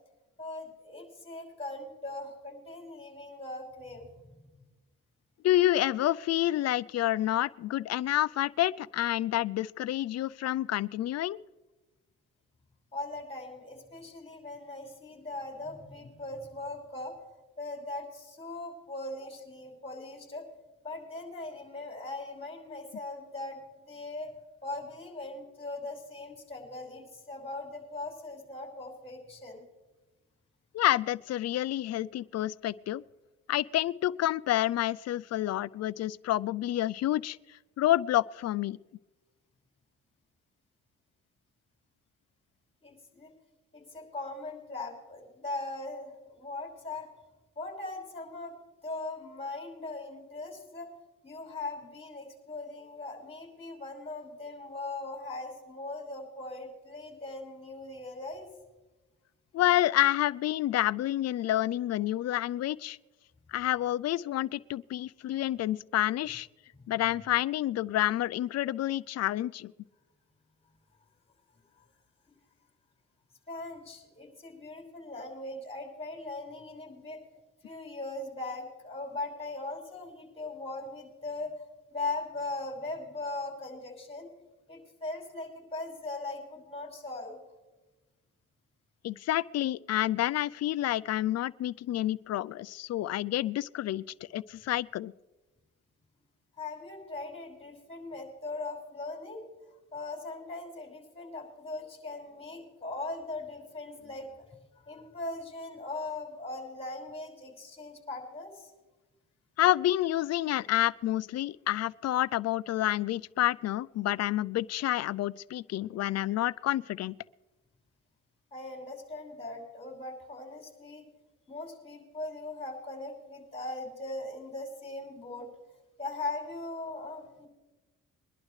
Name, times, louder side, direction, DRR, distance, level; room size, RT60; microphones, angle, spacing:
voice 1, 0.4-4.1 12.9-17.1 17.6-20.4 20.8-23.6 23.9-24.3 24.6-29.6 42.8-43.3 43.7-47.1 47.6-48.5 48.8-50.9 51.2-58.5 66.8-66.9 73.5-77.2 77.6-81.5 81.9-84.3 84.7-87.4 96.6-99.4 99.9-104.3 104.8-108.7 118.5-121.0 121.5-125.5 126.0-127.5, left 2 dB, 20° left, -1 dB, 5.4 m, -40 dB
voice 2, 5.4-11.4 30.7-33.0 33.5-37.4 37.8-38.8 59.5-63.0 63.5-66.5 66.9-69.7 89.0-94.0 94.3-95.1 109.6-117.1, left 14 dB, 60° left, 20 dB, 0.4 m, -29 dB
22.5 x 11.5 x 3.2 m, 1.1 s
cardioid pair, 90°, 30 cm